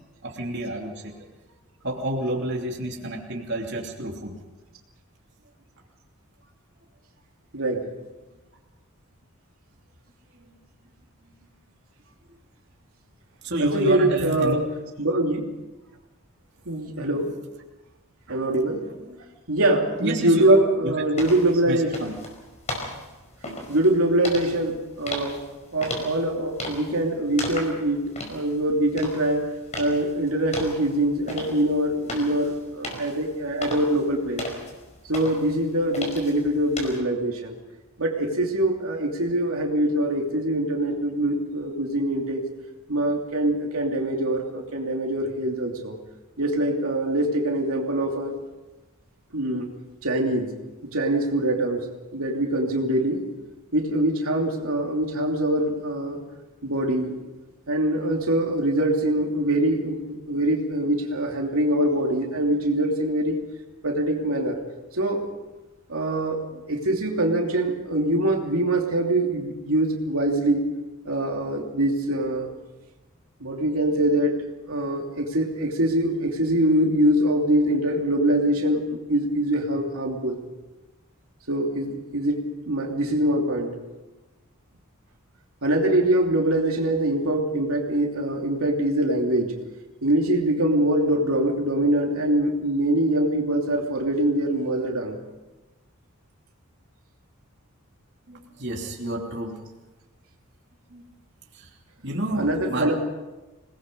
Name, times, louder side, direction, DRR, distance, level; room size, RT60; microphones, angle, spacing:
voice 1, 0.2-1.2 1.8-4.4 10.4-10.6 11.2-11.3 13.4-14.5 18.3-18.6 19.1-19.2 20.0-20.6 20.8-20.9 21.7-22.1 98.3-99.5 100.9-101.0 101.5-101.7 102.0-102.9, right 1 dB, 55° right, 0 dB, 3.0 m, -29 dB
voice 2, 7.5-7.9 13.6-14.6 15.0-15.4 16.7-17.3 18.3-18.9 19.5-22.1 23.7-25.4 25.7-28.0 28.3-29.5 29.7-34.4 35.1-37.6 38.0-42.4 42.9-46.0 46.4-48.4 49.3-49.7 50.0-50.5 50.8-51.9 52.1-53.2 53.7-56.2 56.6-57.1 57.7-63.4 63.8-64.6 64.9-65.2 65.9-66.4 66.7-70.6 71.0-72.5 73.4-74.3 74.7-80.4 81.5-83.7 85.6-89.6 90.0-95.2 102.3-102.9, right 1 dB, 80° right, 0 dB, 2.9 m, -23 dB
sound 1, 21.2-37.0, left 1 dB, 35° left, 5.0 m, -37 dB
27.5 x 19.5 x 5.4 m, 1.1 s
head